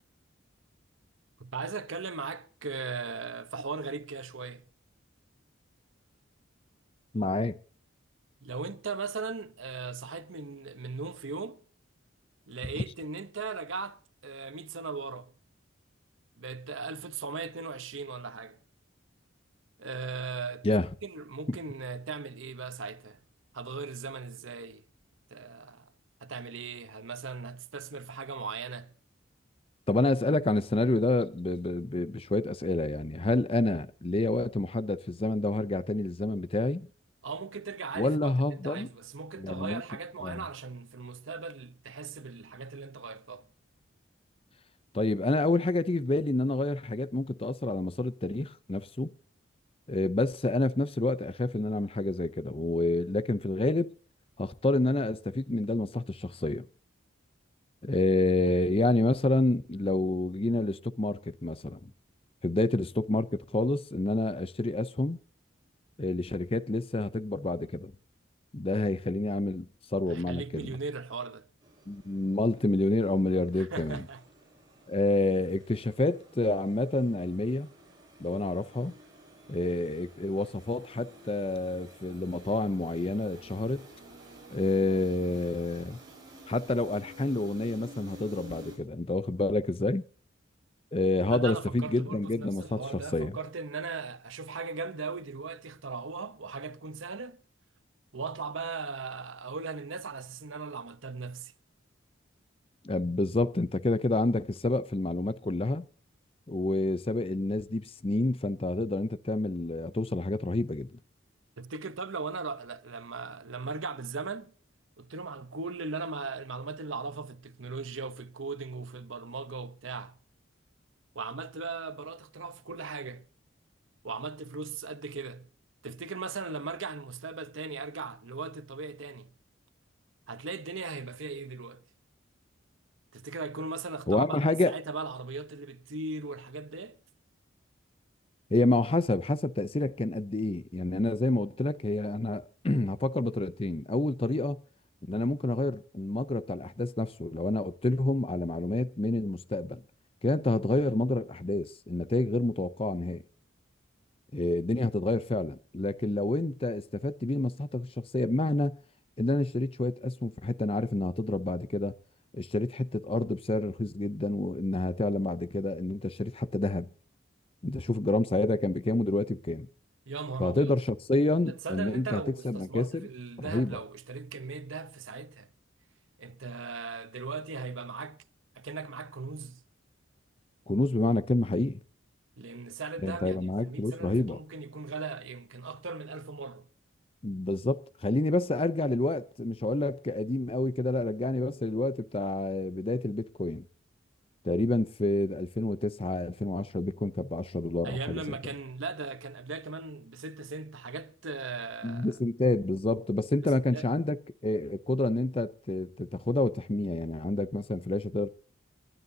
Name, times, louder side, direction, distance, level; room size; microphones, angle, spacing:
voice 1, 1.4-4.6 8.4-11.6 12.5-15.3 16.4-18.6 19.8-20.8 21.0-23.2 23.5-24.8 25.3-25.9 26.2-28.9 37.2-43.5 70.1-71.5 73.6-74.2 91.3-97.4 98.1-101.5 111.6-114.5 115.0-120.2 121.1-123.3 124.0-125.5 125.8-129.3 130.3-131.8 133.1-137.0 170.1-170.8 171.5-175.5 176.2-178.2 178.6-179.6 182.4-186.7 197.8-202.1 203.4-203.8, right 4 dB, 80° right, 0.9 m, -38 dB
voice 2, 7.1-7.6 20.6-20.9 21.5-21.6 29.9-36.8 38.0-38.9 39.4-39.8 40.2-40.4 44.9-49.1 49.9-53.9 54.4-56.7 57.8-61.9 62.4-65.2 66.0-67.9 68.5-70.8 71.9-74.0 74.9-77.7 78.2-79.0 79.5-83.8 84.5-86.0 86.5-90.1 90.9-92.8 93.1-93.3 102.8-105.9 106.5-110.9 134.1-134.7 138.5-144.6 145.1-149.8 150.2-153.2 154.3-158.8 159.2-161.9 162.3-166.9 167.6-169.7 170.4-173.1 173.4-173.8 180.7-181.8 183.0-184.4 187.2-193.6 194.4-198.2 201.8-204.2 204.4-208.3, left 2 dB, 30° left, 0.6 m, -28 dB
sound 1, 71.6-88.8, equal, 20° right, 6.8 m, -52 dB
28.5 x 12.0 x 2.8 m
head